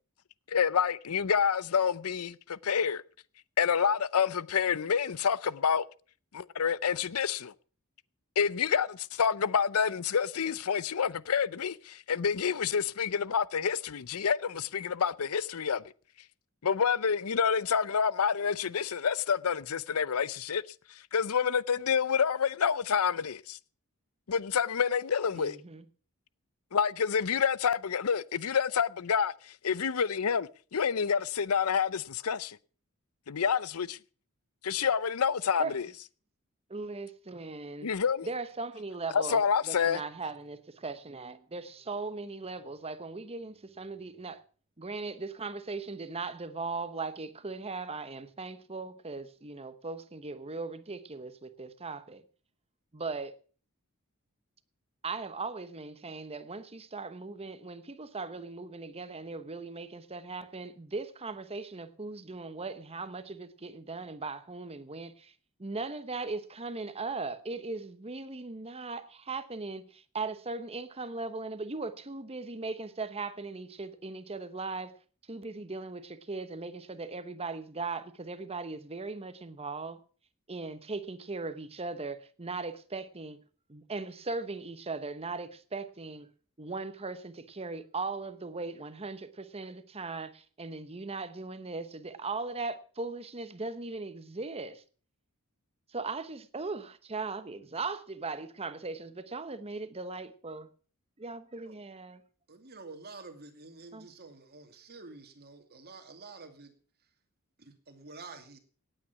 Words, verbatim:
Yeah, like you guys don't be prepared. And a lot of unprepared men talk about modern and traditional. If you got to talk about that and discuss these points, you weren't prepared to me. And Big E was just speaking about the history. G. Adam was speaking about the history of it. But whether, you know, they talking about modern and traditional, that stuff don't exist in their relationships. Because the women that they deal with already know what time it is. What the type of men they dealing with. Mm-hmm. Like, because if you that type of guy, look, if you that type of guy, if you really him, you ain't even got to sit down and have this discussion, to be honest with you. Because she already know what time it is. Listen, you feel me? There are so many levels That's all I'm that saying. You're not having this discussion at. There's so many levels. Like, when we get into some of the, now, granted, this conversation did not devolve like it could have. I am thankful because, you know, folks can get real ridiculous with this topic. But I have always maintained that once you start moving, when people start really moving together and they're really making stuff happen, this conversation of who's doing what and how much of it's getting done and by whom and when, none of that is coming up. It is really not happening at a certain income level in it, but you are too busy making stuff happen in each in each other's lives, too busy dealing with your kids and making sure that everybody's got, because everybody is very much involved in taking care of each other, not expecting and serving each other, not expecting one person to carry all of the weight one hundred percent of the time, and then you not doing this. Or that. All of that foolishness doesn't even exist. So I just, oh, child, I'll be exhausted by these conversations, but y'all have made it delightful. Y'all really have. You know, a lot of it, and, and just on, on a serious note, a lot, a lot of it, of what I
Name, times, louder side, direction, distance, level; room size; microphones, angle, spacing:
voice 1, 0.5-3.0 3.6-5.8 6.3-7.5 8.4-15.8 16.6-20.6 21.1-23.6 24.3-25.6 26.7-32.6 33.3-34.0 34.6-35.9 37.8-38.3 39.1-40.0, left 6 dB, 75° left, 0.6 m, -28 dB
voice 2, 25.3-25.8 35.6-35.7 36.7-37.9 38.2-39.4 39.7-44.4 44.8-52.2 52.9-53.3 55.0-65.3 65.6-74.9 75.3-80.0 80.5-83.4 83.7-86.3 86.6-94.8 95.9-100.7 101.2-102.2 103.9-104.1, right 3 dB, 30° right, 1.0 m, -38 dB
voice 3, 102.5-106.7 107.6-108.6, right 3 dB, 45° right, 2.5 m, -49 dB
17.5 x 9.1 x 5.9 m
head